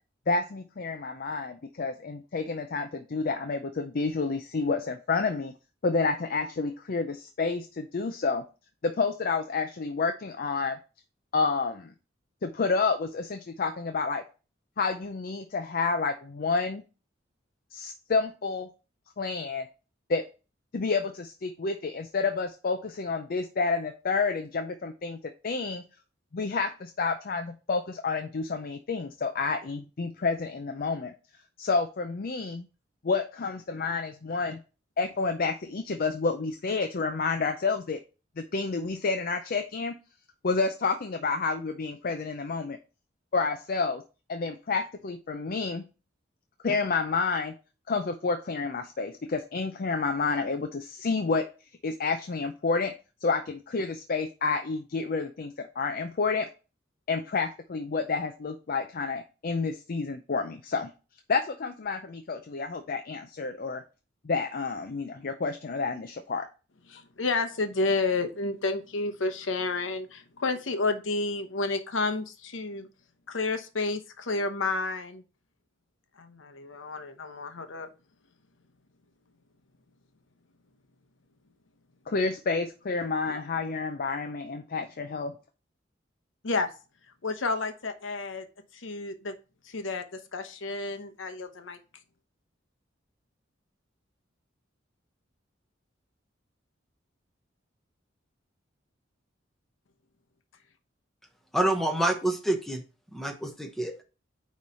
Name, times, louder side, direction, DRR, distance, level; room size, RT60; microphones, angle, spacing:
voice 1, 0.3-5.5 5.8-8.4 8.8-10.8 11.3-11.9 12.4-14.2 14.8-16.8 17.7-18.7 19.2-19.7 20.1-20.2 20.7-25.2 25.4-25.8 26.3-31.1 31.6-32.7 33.0-34.6 35.0-38.0 38.4-40.0 40.4-42.8 43.3-44.0 44.3-45.9 46.6-47.5 47.9-51.4 51.8-52.9 53.2-56.5 57.1-60.9 61.3-63.8 64.2-66.5 82.1-85.3, left 4 dB, 50° left, 7 dB, 0.5 m, -29 dB
voice 2, 66.9-72.9 73.3-75.2 76.2-77.9 86.4-86.7 87.2-88.5 88.7-89.3 89.6-91.8, left 3 dB, 85° left, 7 dB, 0.9 m, -30 dB
voice 3, 101.5-102.8 103.1-104.0, right 1 dB, ahead, 3 dB, 0.9 m, -27 dB
9.3 x 3.2 x 4.3 m, 0.33 s
head